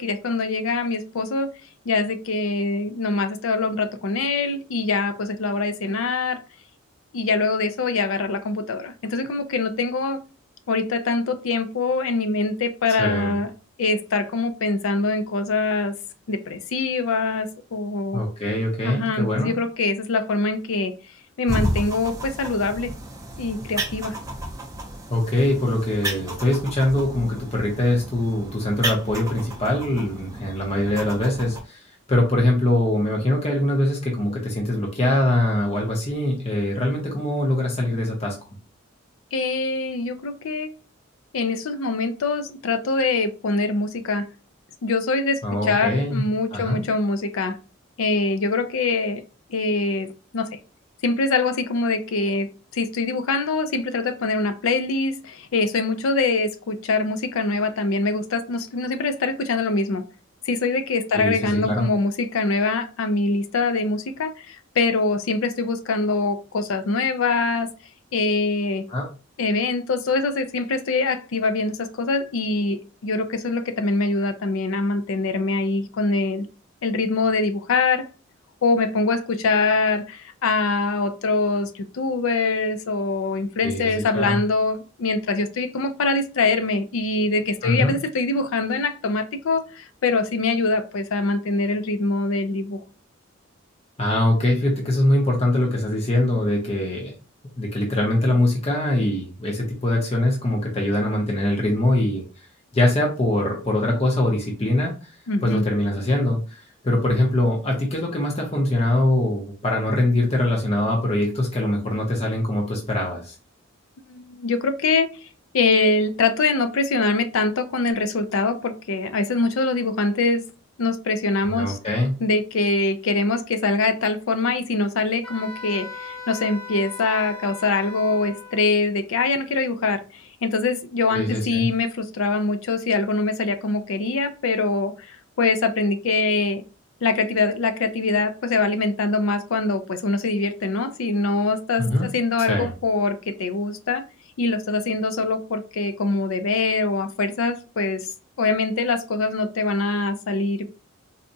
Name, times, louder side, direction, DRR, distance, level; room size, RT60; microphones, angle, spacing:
voice 1, 0.0-1.5 1.9-6.4 7.1-10.2 10.7-13.5 13.8-15.9 16.3-18.2 18.8-20.9 21.4-22.9 23.4-24.2 39.3-40.7 41.3-44.3 44.8-47.6 48.0-49.2 49.5-50.6 51.0-52.5 52.7-60.1 60.5-67.7 68.1-68.8 69.4-76.5 76.8-78.1 78.6-92.8 105.3-105.6 114.1-115.1 115.5-120.4 120.8-121.8 122.2-136.6 137.0-144.0 144.4-148.1 148.4-150.6, left 3 dB, 75° left, 10 dB, 0.4 m, -23 dB
voice 2, 13.0-13.4 18.1-19.5 25.1-38.3 45.4-46.2 46.5-46.8 61.1-61.9 68.9-69.1 83.6-84.4 87.6-87.9 94.0-97.1 97.6-102.2 102.7-105.1 105.4-113.3 121.5-122.2 131.1-131.7 141.8-142.1 142.4-142.7, left 1 dB, 30° left, -1 dB, 0.7 m, -23 dB
sound 1, 21.5-31.6, right 1 dB, 15° right, 0.5 m, -32 dB
Wind instrument woodwind instrument, 125.2-128.7, left 4 dB, 45° left, 1.3 m, -38 dB
4.1 x 2.2 x 2.6 m, 0.34 s
head